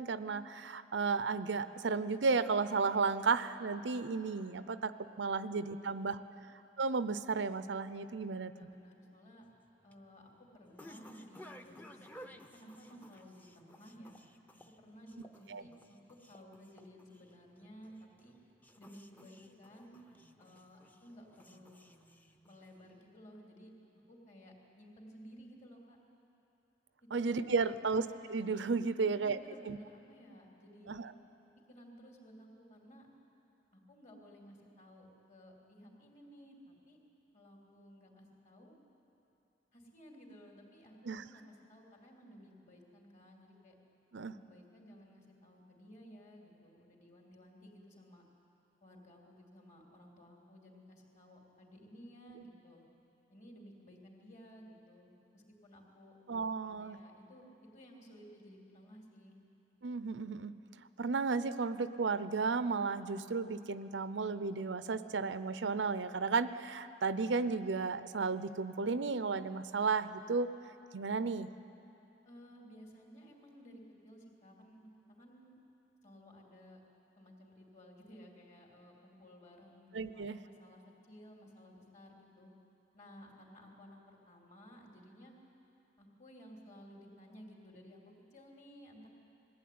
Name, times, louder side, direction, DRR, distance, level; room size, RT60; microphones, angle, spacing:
voice 1, 0.0-4.9 5.2-6.2 6.8-8.5 15.5-15.6 27.1-29.4 29.7-29.8 30.9-31.1 41.0-41.2 44.1-44.3 56.3-57.0 59.8-60.5 61.0-70.5 70.9-71.5 79.9-80.4, right 4 dB, 85° right, 13 dB, 0.6 m, -33 dB
voice 2, 8.5-9.5 9.8-14.1 14.8-18.3 18.8-20.1 20.4-21.8 22.4-23.7 24.1-26.0 27.0-27.3 27.6-27.9 29.0-31.1 31.7-33.1 33.7-37.0 37.3-38.8 39.7-43.7 44.2-48.2 48.8-52.8 53.3-56.2 56.6-57.5 57.7-59.4 72.2-75.6 76.0-76.8 77.2-82.5 82.9-85.3 86.0-88.0 88.3-89.1, equal, 45° left, 0 dB, 3.3 m, -56 dB
sound 1, 9.4-23.0, equal, 10° left, 0.7 m, -57 dB
20.5 x 15.0 x 9.5 m, 2.8 s
head